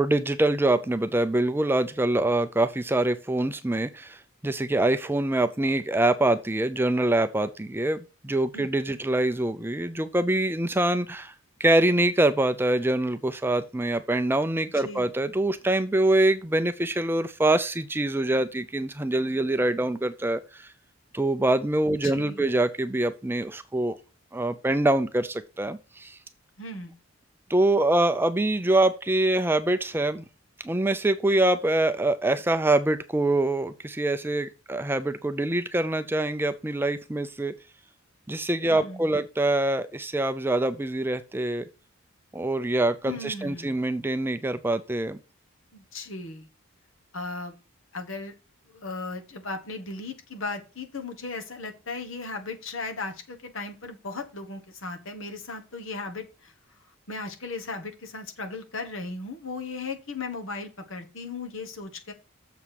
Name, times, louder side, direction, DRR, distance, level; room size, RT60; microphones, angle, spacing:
voice 1, 0.0-11.3 11.6-20.7 21.1-24.0 24.3-26.2 27.5-30.2 30.6-37.5 38.3-41.7 42.3-45.2, right 1 dB, 10° right, 10 dB, 0.4 m, -24 dB
voice 2, 8.5-9.0 14.7-15.1 22.0-22.4 26.6-27.0 38.7-39.1 43.0-43.8 45.7-46.5 47.1-47.6 47.9-48.4 48.7-56.5 57.1-62.1, left 3 dB, 65° left, 5 dB, 1.4 m, -37 dB
7.1 x 4.6 x 6.8 m, 0.31 s
head